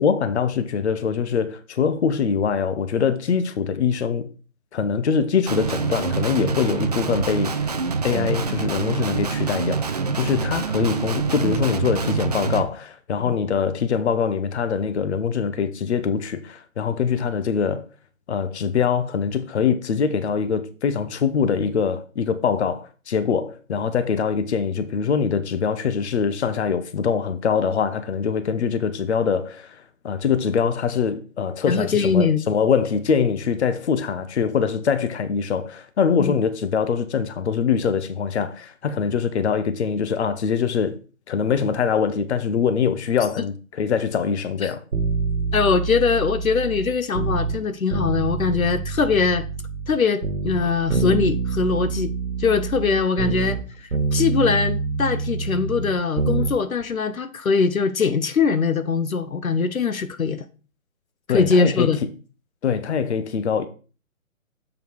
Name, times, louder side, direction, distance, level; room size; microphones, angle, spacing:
voice 1, 0.0-4.3 4.7-7.7 8.0-17.9 18.3-41.0 41.3-44.8 61.3-61.9 62.6-63.7, left 6 dB, 55° left, 0.9 m, -23 dB
Guitar, 5.5-12.6, right 5 dB, 30° right, 0.5 m, -25 dB
voice 2, 31.7-32.4 36.2-36.3 45.5-49.5 49.9-52.1 52.4-53.6 54.1-60.4 61.3-62.0, left 5 dB, 80° left, 0.9 m, -21 dB
sound 1, 44.9-47.6 47.9-50.0 50.2-53.6 53.9-56.5 56.8-56.9, right 4 dB, 70° right, 1.5 m, -26 dB
7.4 x 5.0 x 4.7 m
figure-of-eight pair, 145°, 41 cm